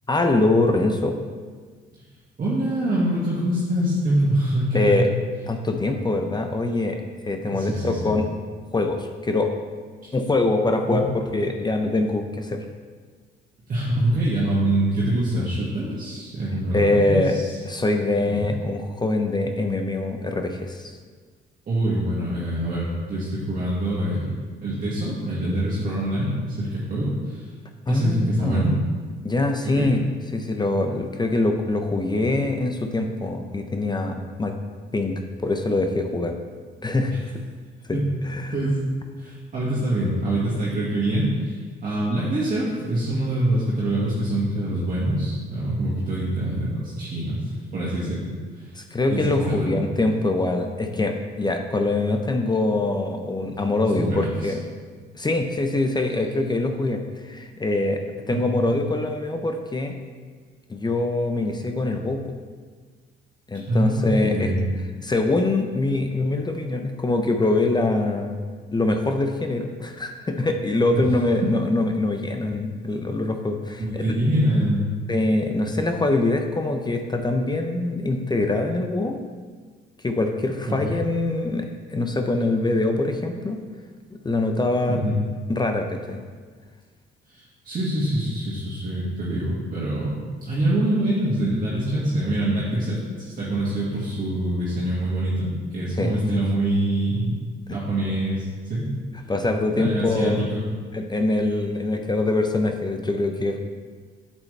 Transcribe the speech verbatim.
Allo Renzo, Hola, Roberto, ¿cómo estás? Tiempo, ¿qué tal? eh, tanto tiempo, ¿verdad? Oye, eh, te Sí, sí, molesto sí. con juegos. Quiero un juego para jugar Oh, porque ya no tengo que hacer. ok, um, ¿qué te gusta? ¿Shooters? Eh, ¿M M O R P Gs? soy de un joven de MMORPGs. Uy, bueno, eh, a ver, yo estoy jugando el, el Teso, el Elder Scrolls Online, es el que juego. Ese dicen que está bueno. Ah, ya Ok, sí, sí, sí, lo, creo que lo, lo jugué en su tiempo y tenía mal ping, por eso lo dejé jugar. Sí. pues ahorita está bien, ahorita está creo que bien. Um, Black Desert es uno de los catalogados que son de los buenos, uh, un poquito de, de los chinos, por así decirlo. Creo que lo Ese jugué tal, un tiempo igual. Es que ya con lo demás tengo un los amor-odio porque... temores. Sí, sí, sí, sí, eh, creo que ahí lo jugué. Eh, tengo amor-odio con lo M M O porque yo me inicié con el WoW. Ah, ok. Entonces, es- según mi, mi humilde opinión, es como que probé la, lo mejor del género y lo otro no me, no, no me, no me llenan los, los juegos. No te llenan. Eh, no sé, la jugabilidad es como que está tan bien integrada en el WoW que cualquier Ok. falla en, no sé, pues en el B D O, por ejemplo, la notaba Ujú. rara, ¿cachai? Sí, sí, sí, sí, sí, eso sí, te digo. Pero hay algunos buenos, de- dales chance. Mira, Black Desert está conocido por su diseño muy bonito, que es Sí, como sí, estilo sí. muy japonés, ¿sí? Pasar tu A- tiempo asiático. en, en el, en el creador de personajes, yo creo que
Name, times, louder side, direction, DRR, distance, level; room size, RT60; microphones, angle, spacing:
voice 1, 0.1-1.2 4.7-5.1 5.5-7.0 7.3-8.2 8.7-9.5 10.1-12.6 16.7-17.3 17.7-21.0 27.9-28.8 29.2-30.0 30.3-34.5 34.9-36.3 36.8-37.2 37.9-38.5 48.7-54.6 55.1-58.0 58.3-60.0 60.7-62.2 63.5-64.5 65.0-68.4 68.7-74.0 75.1-79.2 80.0-83.6 84.1-85.1 85.5-86.2 96.0-96.4 97.7-97.8 99.3-100.5 100.9-103.6, left 2 dB, 20° left, 4 dB, 0.8 m, -24 dB
voice 2, 2.4-5.1 7.5-8.1 10.0-10.1 13.7-17.5 18.2-18.5 21.7-24.3 24.6-27.5 27.9-28.7 29.6-29.9 37.9-38.1 38.5-38.8 39.2-48.3 48.5-48.7 49.1-49.7 54.0-54.5 58.3-58.7 63.7-64.0 64.3-64.6 70.9-71.0 71.4-71.5 73.8-74.9 80.7-81.0 84.9-85.2 87.3-97.4 97.7-98.9 99.8-100.6, right 1 dB, 45° right, -8 dB, 2.0 m, -25 dB
8.6 x 7.3 x 3.4 m, 1.5 s
cardioid pair, 90°, 20 cm